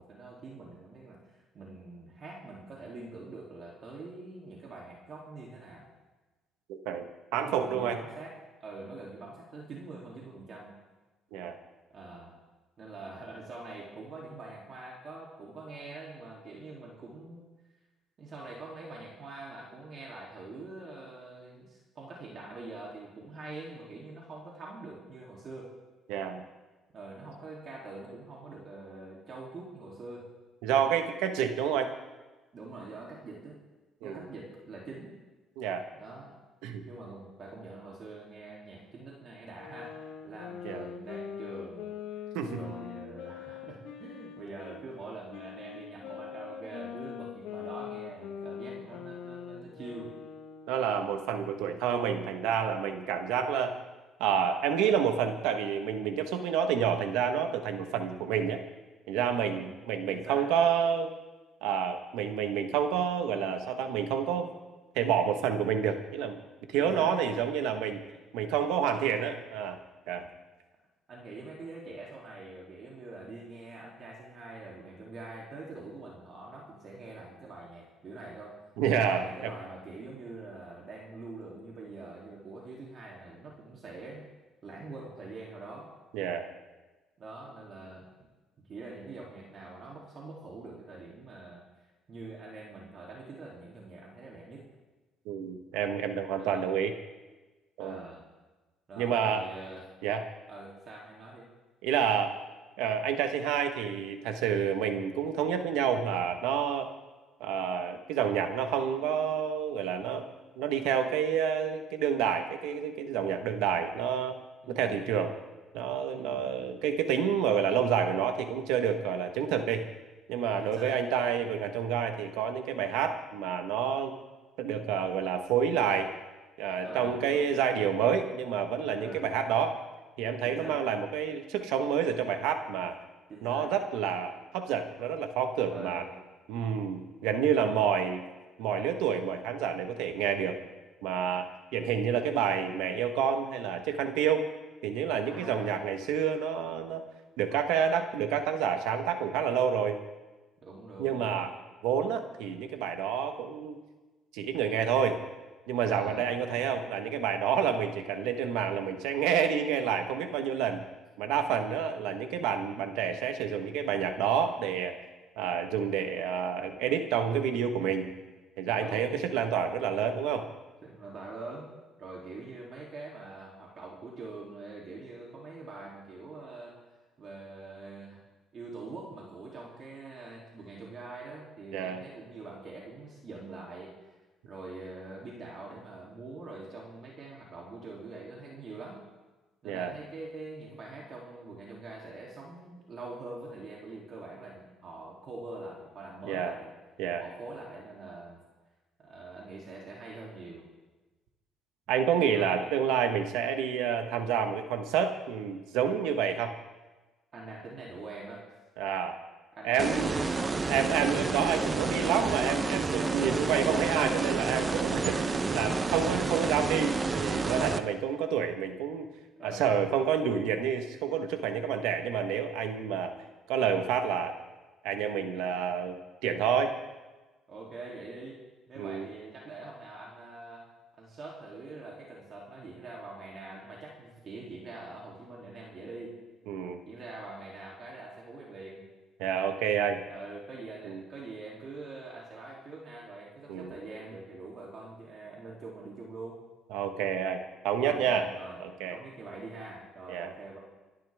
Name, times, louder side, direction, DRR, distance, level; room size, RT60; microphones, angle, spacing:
voice 1, 0.0-5.9 7.4-8.3 8.6-10.7 11.9-12.4 12.8-17.5 18.2-25.7 26.9-30.2 32.5-33.6 34.0-35.1 35.9-36.4 36.9-39.9 40.2-41.9 42.5-50.1 59.3-59.7 60.1-60.5 66.7-67.2 68.1-68.2 71.1-78.6 79.1-84.3 84.6-85.9 87.2-88.1 88.7-91.6 92.1-94.6 96.3-96.7 97.8-98.2 98.9-99.9 100.5-101.5 114.6-115.0 116.1-116.5 120.6-121.0 126.8-127.6 129.0-129.3 130.4-130.8 133.3-133.7 135.7-136.1 145.2-145.8 150.6-151.4 155.8-156.7 168.8-169.2 170.8-176.8 177.2-178.2 178.5-183.9 184.5-189.0 189.6-196.7 197.2-198.4 199.0-200.7 202.3-202.7 207.3-208.5 209.5-210.5 210.8-211.5 213.0-213.5 215.8-216.3 217.4-217.8 219.4-219.8 227.5-228.4 228.7-230.7 231.0-236.2 236.9-238.8 240.1-246.4 247.8-248.6 248.9-250.6, right 3 dB, 45° right, -3 dB, 3.1 m, -44 dB
voice 2, 6.7-8.0 11.3-11.6 26.1-26.4 30.6-31.9 34.0-34.2 35.6-35.8 36.6-36.8 40.6-40.9 42.3-42.6 50.7-53.8 54.2-58.6 59.1-61.1 61.6-64.5 64.9-66.4 66.7-68.0 68.3-69.8 70.1-70.3 78.8-79.5 86.1-86.5 95.2-96.9 97.8-98.0 99.0-99.4 100.0-100.2 101.8-102.4 102.8-106.9 107.4-110.3 110.6-114.4 114.7-115.3 115.7-119.9 120.3-124.2 124.6-126.1 126.6-129.8 130.2-133.0 133.4-136.0 136.5-138.2 138.6-140.6 141.0-144.5 144.8-147.0 147.4-150.0 151.0-151.5 151.8-153.8 154.3-155.2 155.7-160.8 161.2-164.9 165.4-168.1 168.6-170.5 181.7-182.0 189.6-190.0 196.2-196.5 197.0-197.2 201.9-206.5 208.8-209.2 209.6-210.1 210.7-219.1 219.4-223.1 223.5-224.3 224.8-226.7 228.7-229.1 236.5-236.8 239.2-240.0 240.8-241.0 243.5-243.7 246.7-248.3 248.6-249.0 250.1-250.3, right 8 dB, 90° right, 7 dB, 1.4 m, -29 dB
sound 1, 39.6-44.8 45.3-50.9, left 8 dB, 80° left, 1.7 m, -42 dB
sound 2, 209.8-217.8, right 3 dB, 25° right, 0.9 m, -30 dB
26.5 x 12.0 x 3.6 m, 1.2 s
cardioid pair, 100°, 0 cm